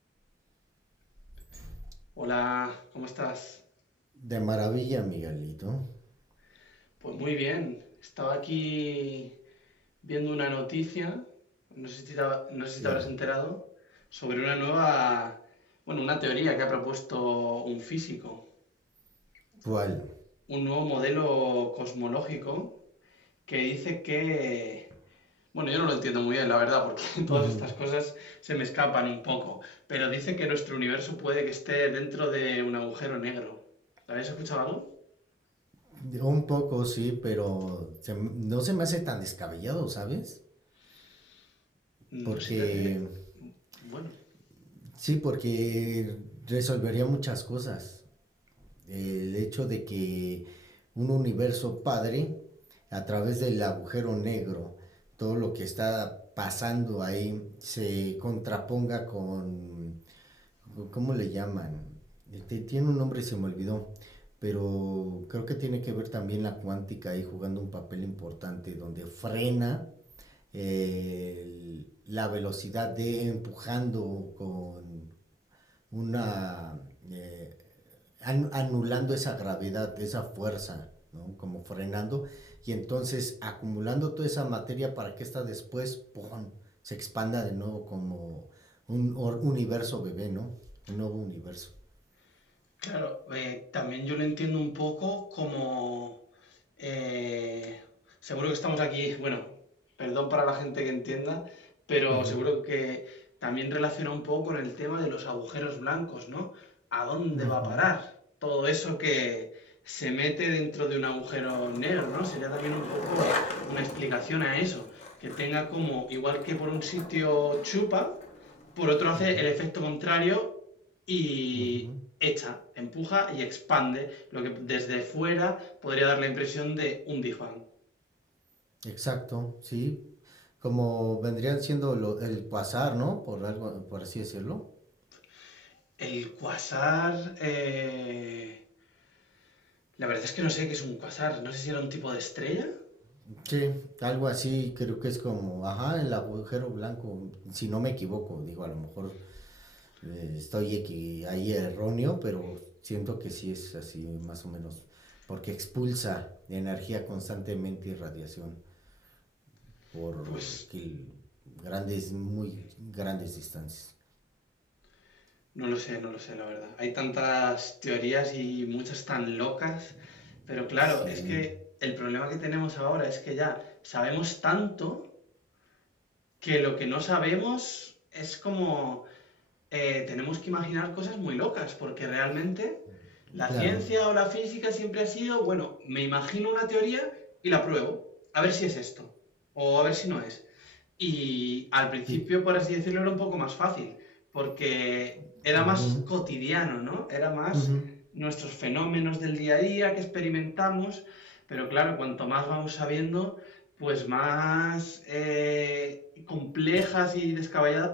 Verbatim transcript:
Hola, ¿cómo estás? De maravilla, Miguelito. Pues muy bien. Estaba aquí viendo una noticia, no sé si te, no sé si te habrás Sí. enterado, sobre una nueva, bueno, una teoría que ha propuesto un físico, ¿Cuál? un nuevo modelo cosmológico que dice que, bueno, yo no lo entiendo muy bien, la verdad, porque todas estas cosas se me escapan un poco, pero dice que nuestro universo puede que esté dentro de un agujero negro. ¿Lo habéis escuchado algo? Un poco sí, pero se- no se me hace tan descabellado, ¿sabes? No sé si Porque, te... Bueno. sí, porque resolvería muchas cosas. El hecho de que un universo padre, a través del agujero negro, todo lo que está pasando ahí se contraponga con, ¿cómo le llaman? Este, tiene un nombre y se me olvidó, pero creo que tiene que ver también la cuántica ahí jugando un papel importante, donde frena eh, la velocidad de empujando con una eh, anulando esa gravedad, esa fuerza, ¿no? Como frenando y entonces acumulando toda esa materia para que esta después ¡pum! Se expanda de nuevo como un universo bebé, ¿no? Un nuevo universo. Claro, eh, también yo lo entiendo un poco como... eh, seguro que estamos aquí, bueno, perdón para la gente que entienda, pero Uh-huh. seguro que también relaciona un poco con el tema de los agujeros blancos, ¿no? ¿A dónde va a Uh-huh. parar todo eso que se mete dentro de un agujero negro, ¿no? Sería también un poco una explicación a eso, que tenga como, igual que por un sitio chupa, por otro hace el Uh-huh. efecto contrario Uh-huh. y echa, empuja y expande, lo que desde fuera podría dar la impresión de un Big Bang. Exacto, sí. Como vendrían siendo lo- el quasar, ¿no? Por algo, por así decirlo. El quasar, eh, la verdad es que no sé qué es un quasar, no sé si era un tipo de estrella. Sí, algo así creo que es como, ajá, el agujero blanco, si no me equivoco, digo, a lo mejor eh, estoy equi- ahí erróneo, pero siento que sí es así más o menos, porque expulsa energía constantemente y radiación por Pues kil- grandes, muy grandes distancias. no lo sé, no lo sé, la verdad. Hay tantas teorías y muchas tan locas, pero claro, es Sí, que el problema que tenemos ahora es que ya sabemos tanto que lo que no sabemos es como eh, tenemos que imaginar cosas muy locas, porque realmente la claro. ciencia o la física siempre ha sido, bueno, me imagino una teoría y la pruebo, a ver si es esto, o a ver si no es. Y al Y, principio, por así decirlo, era un poco más fácil, porque era más ujú, cotidiano, ¿no? Era más ujú. nuestros fenómenos del día a día que experimentamos, pero claro, cuanto más vamos sabiendo, pues más eh, complejas y descabelladas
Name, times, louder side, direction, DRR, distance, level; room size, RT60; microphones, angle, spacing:
voice 1, 2.2-3.6 7.0-7.8 8.2-9.3 10.0-11.2 11.8-13.6 14.1-15.3 15.9-18.4 20.5-22.7 23.5-24.9 25.5-33.6 34.1-34.8 42.1-42.9 43.4-43.5 43.8-44.1 92.8-96.1 96.8-97.8 98.2-99.5 100.0-108.1 108.4-118.1 118.8-120.5 121.1-121.8 122.2-127.6 135.3-135.7 136.0-138.6 140.0-142.7 160.2-160.6 165.5-171.5 171.8-175.0 176.4-179.2 179.7-182.7 183.3-187.1 187.4-188.0 188.3-189.1 189.6-193.9 194.3-195.1 195.4-197.7 198.1-205.9 206.3-207.9, left 2 dB, 85° left, 5 dB, 0.6 m, -30 dB
voice 2, 4.2-5.8 12.8-13.1 19.6-20.1 27.3-27.7 35.9-40.4 42.2-43.1 44.8-48.0 48.9-52.3 52.9-54.7 55.2-56.1 56.4-60.4 60.7-61.9 62.3-69.8 70.2-75.1 75.9-77.5 78.2-80.8 81.1-86.5 86.8-88.4 88.9-90.5 90.9-91.7 102.1-102.4 107.3-107.8 119.3-119.5 121.5-122.0 128.8-130.0 130.3-134.6 143.3-152.6 152.8-158.5 159.9-161.1 161.5-163.9 170.2-170.3 171.0-171.4 183.5-183.8 192.1-192.2 195.6-196.0 197.5-197.9, right 1 dB, 20° right, 5 dB, 0.4 m, -32 dB
Skateboard, 111.1-119.4, left 2 dB, 40° left, 0.6 m, -38 dB
4.3 x 2.8 x 2.3 m, 0.64 s
head